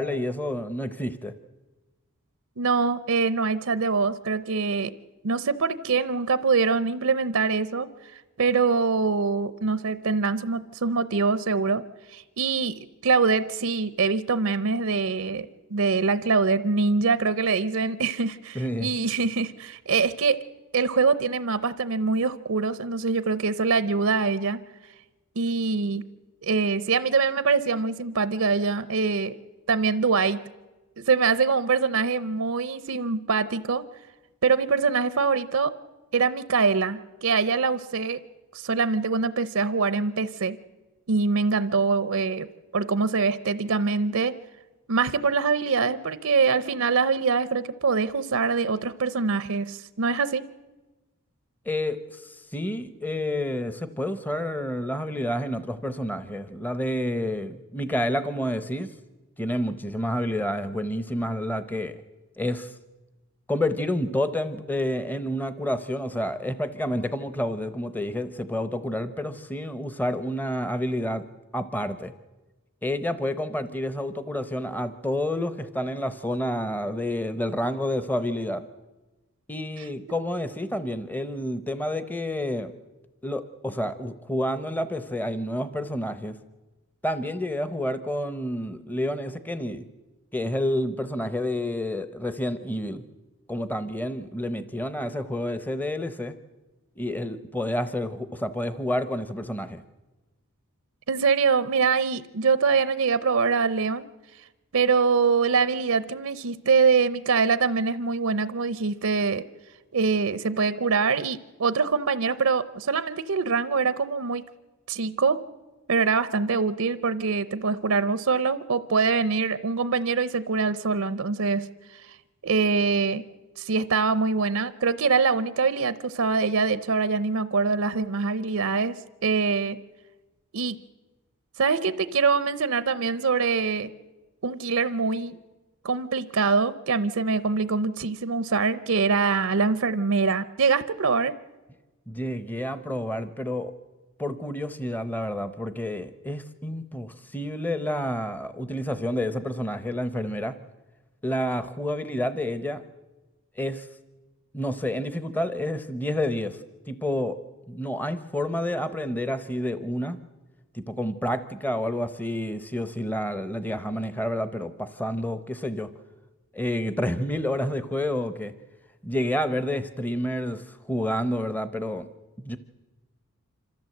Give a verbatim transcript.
y eso no existe. No, eh, no hay chat de voz. Creo que no sé por qué nunca pudieron implementar eso, pero no sé, tendrán sus mo- sus motivos seguro. Y Claudette, sí, he visto memes de, de la Claudette Ninja, creo que le dicen. Sí. Y es que el juego tiene mapas también muy oscuros, entonces yo creo que eso le ayuda a ella. Y eh, sí, a mí también me parecía muy simpática ella. Eh, también Dwight. Se me hace como un personaje muy simpático. Pero mi personaje favorito era Micaela, que a ella la usé solamente cuando empecé a jugar en P C. Y me encantó eh, por cómo se ve estéticamente. Más que por las habilidades, porque al final las habilidades creo que podés usar de otros personajes. ¿No es así? Eh, sí, eh, se puede usar las habilidades en otros personajes. La de Micaela, como decís, tiene muchísimas habilidades buenísimas. La que es convertir un tótem eh, en una curación, o sea, es prácticamente como Claudette, como te dije, se puede autocurar, pero sin usar una habilidad aparte. Ella puede compartir esa autocuración a todos los que están en la zona de- del rango de su habilidad. Y como decís también, el tema de que, lo- o sea, jugando en la P C hay nuevos personajes. También llegué a jugar con Leon S. Kennedy, que es el personaje de Resident Evil. Como también le metieron a ese juego ese D L C y él puede hacer, ju- o sea, puede jugar con ese personaje. En serio, mira, y yo todavía no llegué a probar a Leon, pero la habilidad que me dijiste de Micaela también es muy buena, como dijiste, eh, se puede curar y otros compañeros, pero solamente que el rango era como muy chico, pero era bastante útil porque te puedes curar vos solo o puede venir un compañero y se cura él solo, entonces eh, sí estaba muy buena. Creo que era la única habilidad que usaba de ella, de hecho ahora ya ni me acuerdo de las demás habilidades. Eh, y sabes que te quiero mencionar también sobre un killer muy complicado que a mí se me complicó muchísimo usar, que era la enfermera. ¿Llegaste a probar? Llegué a probar, pero por curiosidad, la verdad, porque es imposible la utilización de ese personaje, la enfermera. La jugabilidad de ella es, no sé, en dificultad es diez de diez. Tipo, no hay forma de aprender así de una, tipo con práctica o algo así, sí o sí la, la llegas a manejar, ¿verdad? Pero pasando, qué sé yo, eh, tres mil horas de juego que llegué a ver de streamers jugando, ¿verdad? Pero yo-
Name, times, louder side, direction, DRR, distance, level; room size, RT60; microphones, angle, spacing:
voice 1, 0.0-1.3 18.5-18.9 51.7-58.9 59.4-62.0 62.4-62.7 63.5-71.2 71.5-72.1 72.8-78.6 79.5-82.7 83.2-86.4 87.0-89.8 90.3-93.0 93.5-96.3 97.0-99.8 142.1-143.7 144.2-150.5 151.2-152.8 153.6-153.9 154.5-157.4 157.7-160.2 160.7-165.9 166.5-168.5 169.0-172.1 172.4-172.6, left 1 dB, 10° left, 12 dB, 0.7 m, -29 dB
voice 2, 2.6-4.9 5.2-11.8 12.1-20.4 20.7-24.6 25.4-26.0 26.4-29.3 29.7-30.4 31.0-33.8 34.4-35.7 36.1-38.2 38.5-40.6 41.1-42.5 42.7-44.3 44.9-50.4 101.1-104.1 104.7-109.4 109.9-114.4 114.9-115.4 115.9-121.7 121.9-122.2 122.4-123.2 123.6-128.9 129.2-129.8 130.5-130.8 131.6-133.9 134.4-135.4 135.8-141.3, right 5 dB, 80° right, 14 dB, 0.7 m, -24 dB
26.5 x 14.0 x 7.8 m, 1.2 s
head